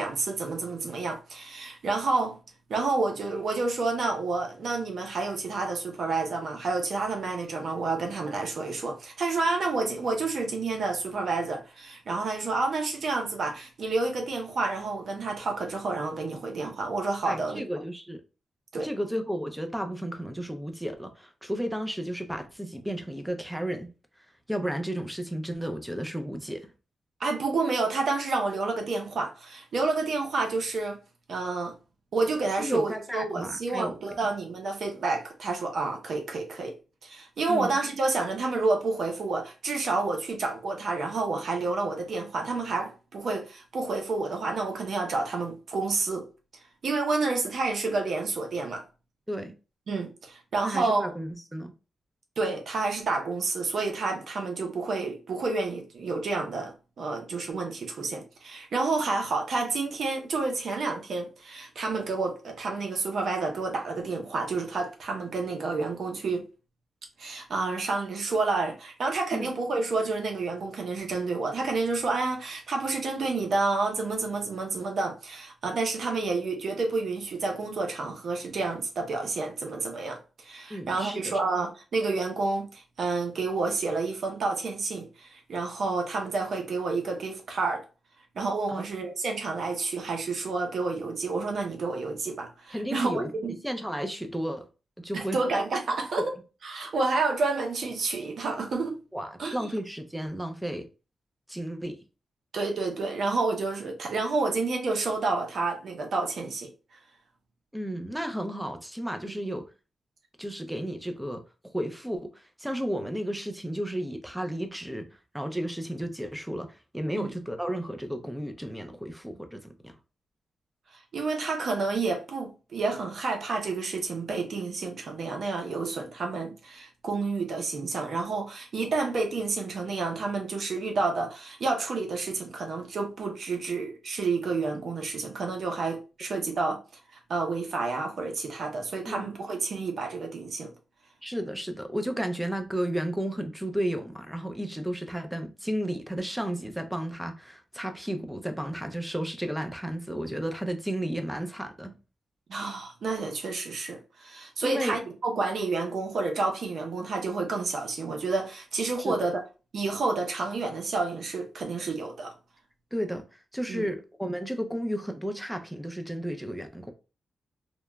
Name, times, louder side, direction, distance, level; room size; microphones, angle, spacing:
voice 1, 0.0-2.4 2.7-17.6 18.7-18.9 27.2-31.0 31.3-31.7 32.1-36.7 37.0-46.3 46.8-48.8 49.9-51.1 52.4-66.5 67.2-87.8 88.3-93.1 93.4-93.5 95.1-96.2 96.6-99.0 99.4-99.7 102.5-106.7 109.3-109.4 117.1-117.3 120.9-136.8 137.1-140.7 152.5-159.4 159.7-162.3 163.7-163.9, right 3 dB, 70° right, 0.6 m, -29 dB
voice 2, 17.2-18.2 18.8-23.9 24.5-26.7 32.6-33.9 37.5-37.8 49.3-49.5 50.6-51.7 69.3-69.5 80.7-81.4 88.7-88.8 92.7-93.3 93.6-94.7 95.0-95.4 96.2-96.3 99.1-100.9 101.5-102.0 107.7-109.7 110.4-111.4 111.7-115.1 115.3-120.0 139.1-139.3 141.2-152.0 154.6-155.0 159.0-159.3 162.9-166.9, equal, 5° right, 0.4 m, -33 dB
2.8 x 2.2 x 2.2 m
wide cardioid pair, 105°, 0 cm